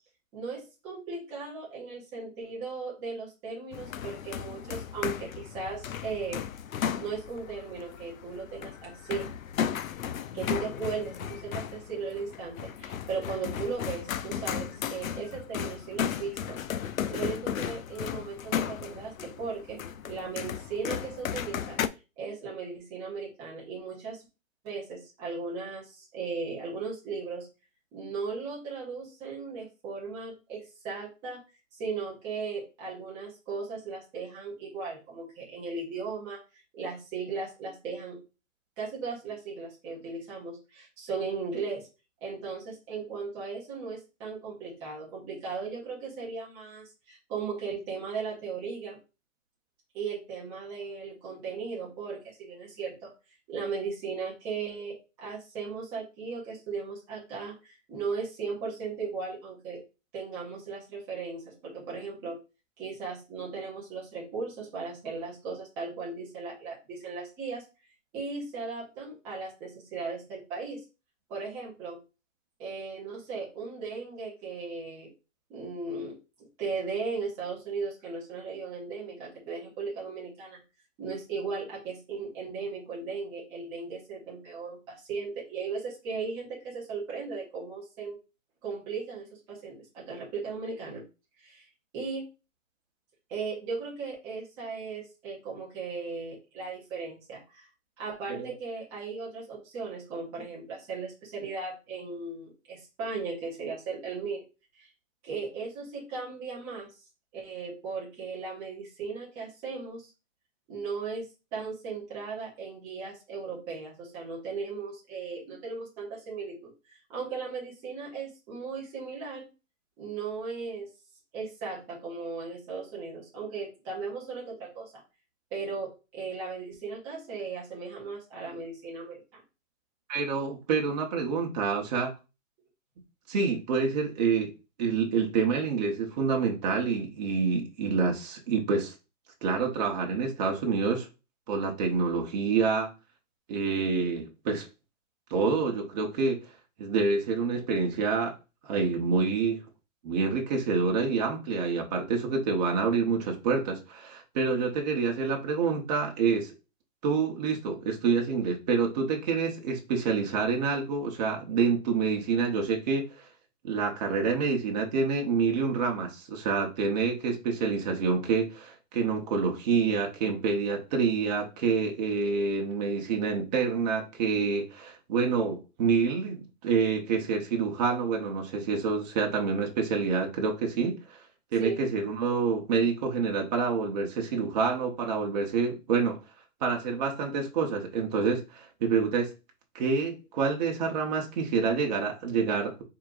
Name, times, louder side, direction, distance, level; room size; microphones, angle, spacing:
voice 1, 0.3-6.4 7.0-9.3 10.3-16.6 17.1-21.8 22.2-24.2 24.6-27.5 27.9-31.4 31.8-36.4 36.7-38.2 38.8-41.8 42.2-49.0 49.9-53.1 53.5-59.8 60.1-62.4 62.8-67.6 68.1-70.8 71.3-72.0 72.6-75.1 75.5-76.2 76.6-80.6 81.0-88.2 88.6-91.0 91.4-91.6 91.9-92.3 93.3-97.7 98.0-104.4 104.8-104.9 105.2-106.9 107.3-110.1 110.7-119.5 120.0-120.9 121.3-125.0 125.5-129.4 181.6-181.8, right 4 dB, 5° right, 0.5 m, -37 dB
house construction, 3.7-21.9, left 8 dB, 85° left, 0.6 m, -35 dB
voice 2, 130.1-132.1 133.3-134.5 134.8-138.9 139.4-141.1 141.5-142.9 143.5-144.7 145.3-146.4 146.8-148.4 148.6-149.6 150.0-156.5 157.0-163.0 163.6-181.0 181.5-186.2 186.6-189.3 189.7-192.7, right 5 dB, 30° right, 0.9 m, -27 dB
4.4 x 3.7 x 2.5 m
hypercardioid pair, 155°, 40 cm